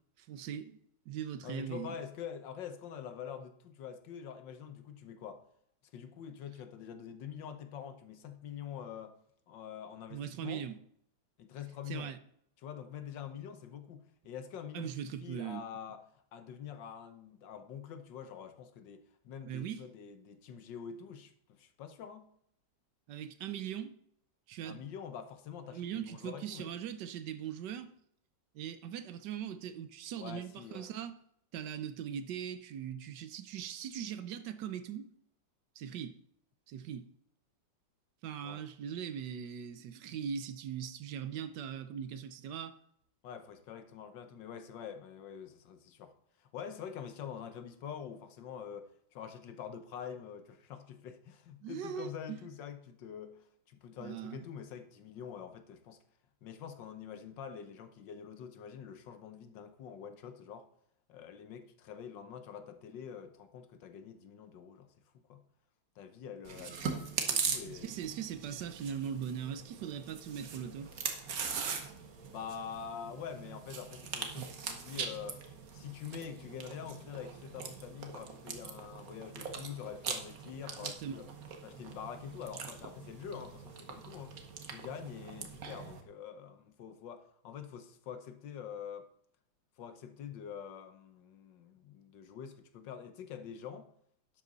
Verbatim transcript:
Foncez, vivez votre Ouais, mais tu vois, rêve. pareil, est-ce que, après, est-ce qu'on a la valeur de tout, tu vois? Est-ce que, genre, imaginons, du coup, tu mets quoi? Parce que du coup, tu vois, tu as déjà donné deux millions à tes parents, tu mets cinq millions euh, euh, en Il me reste trois millions. investissement, il te reste trois C'est millions. vrai. Tu vois, donc mettre déjà un million, c'est beaucoup. Et est-ce qu'un Ah, million, mais il je vais très suffit peu. à, à devenir un, un bon club, tu vois? Genre, je pense que des, même Ben des, tu vois, oui, des, des teams Géo et tout, je, je suis pas sûr, hein. avec un million, tu as Un million, bah forcément, un t'achètes des million, tu bons te joueurs et focuses tout. sur un jeu, tu achètes des bons joueurs. Et en fait, à partir du moment où, t'es- où tu sors de Ouais, nulle part si, comme ouais. ça, tu as la notoriété, tu, tu, si, tu, si tu gères bien ta com et tout, c'est free. C'est free. Ouais. Enfin, je suis désolé, mais c'est free si tu, si tu gères bien ta communication, et cetera. Ouais, faut espérer que tout marche bien et tout, mais ouais, c'est vrai, ouais, ouais, ça serait- c'est sûr. Ouais, c'est vrai qu'investir dans un club e-sport où forcément euh, tu rachètes les parts de Prime, euh, tu, genre, tu fais des trucs comme ça et tout, c'est vrai que tu te, tu peux te faire des trucs et Bah, tout, mais c'est vrai que dix millions, euh, en fait, je pense que, mais je pense qu'on n'imagine pas les, les gens qui gagnent au loto, t'imagines le changement de vie d'un coup en one shot, genre, euh, les mecs, tu te réveilles le lendemain, tu regardes ta télé, euh, tu te rends compte que t'as gagné dix millions d'euros, genre, c'est fou quoi. Ta vie, elle, euh, elle change de fou est-ce que et. c'est est-ce que c'est pas ça finalement le bonheur? Est-ce qu'il faudrait pas tout mettre au loto? Bah ouais, mais en fait, après, c'est le truc, si, euh, si tu mets et que tu gagnes rien, au final, avec tout cet argent que tu as mis, tu aurais pu payer un voyage de fou, tu aurais pu investir, tu aurais pu Exactement. euh, acheter une baraque et tout. Alors, ça, après, c'est le jeu, hein, de toute façon, c'est comme tout, hein. Tu gagnes et tu perds. Donc, euh, faut, faut- en fait, faut, faut accepter, euh, faut accepter de, euh, de jouer ce que tu peux perdre. Et tu sais qu'il y a des gens qui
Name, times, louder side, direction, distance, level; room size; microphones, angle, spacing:
voice 1, 0.2-0.8 1.1-2.0 10.1-10.8 11.9-12.2 14.7-15.7 19.5-19.8 23.1-24.0 24.5-24.8 25.7-27.9 28.5-31.2 31.5-35.1 35.8-36.2 36.7-37.1 38.2-42.8 51.6-52.5 54.0-54.4 67.7-70.9 74.3-74.5 74.9-75.0 80.8-81.2, right 8 dB, 70° right, 1.3 m, -40 dB
voice 2, 1.4-5.4 5.9-9.2 9.5-10.7 11.4-12.2 12.6-15.0 15.2-16.0 16.3-22.3 24.6-26.7 30.2-30.9 38.4-38.6 43.2-56.0 56.4-60.7 61.1-65.4 66.0-67.9 72.3-81.3 81.6-84.4 84.7-89.1 89.8-93.9, left 8 dB, 75° left, 1.6 m, -46 dB
Chewing mastication, 66.5-86.0, right 6 dB, 55° right, 1.5 m, -41 dB
11.5 x 8.0 x 4.0 m
omnidirectional pair, 2.0 m